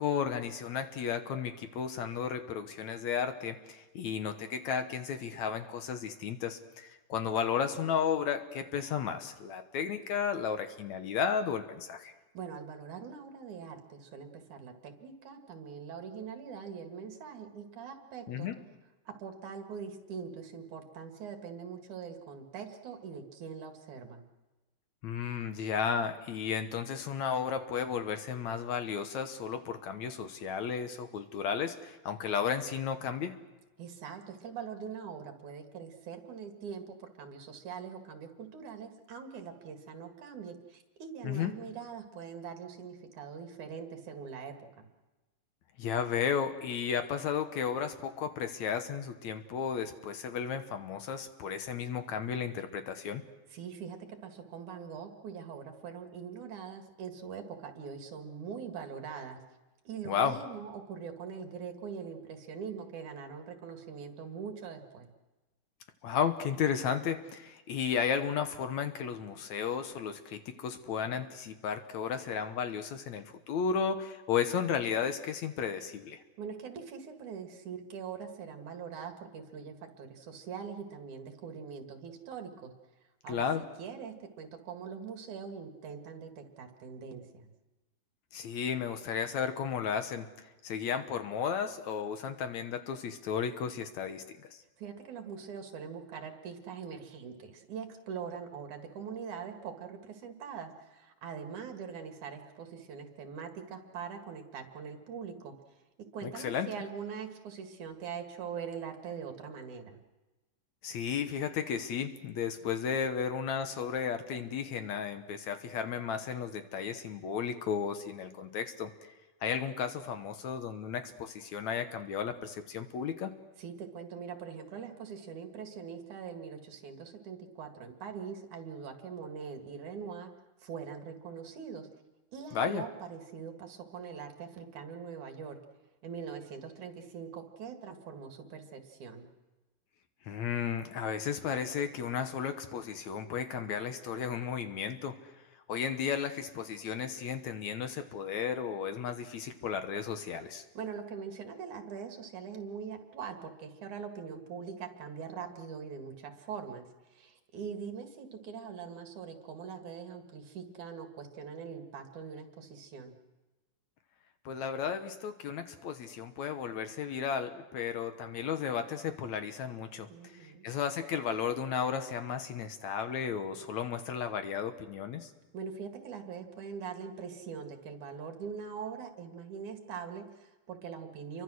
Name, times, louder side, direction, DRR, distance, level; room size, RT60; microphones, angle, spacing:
voice 1, 0.0-12.1 18.3-18.6 25.0-33.4 41.2-41.5 45.8-53.2 60.1-60.4 66.0-76.2 83.3-83.6 88.3-94.6 106.2-106.7 110.8-118.9 119.4-123.3 132.5-132.8 140.2-145.3 145.7-150.6 164.5-175.3, left 7 dB, 65° left, 8 dB, 2.3 m, -34 dB
voice 2, 12.3-18.5 19.1-24.2 33.8-44.8 53.5-59.4 59.8-65.1 76.4-82.7 83.2-87.5 94.8-105.5 106.1-110.0 123.6-130.3 130.6-131.9 132.3-135.6 136.0-139.3 150.7-156.8 157.1-163.1 170.1-170.7 175.5-181.4, right 6 dB, 70° right, 5 dB, 3.3 m, -42 dB
29.0 x 23.5 x 6.4 m, 1.1 s
omnidirectional pair, 3.7 m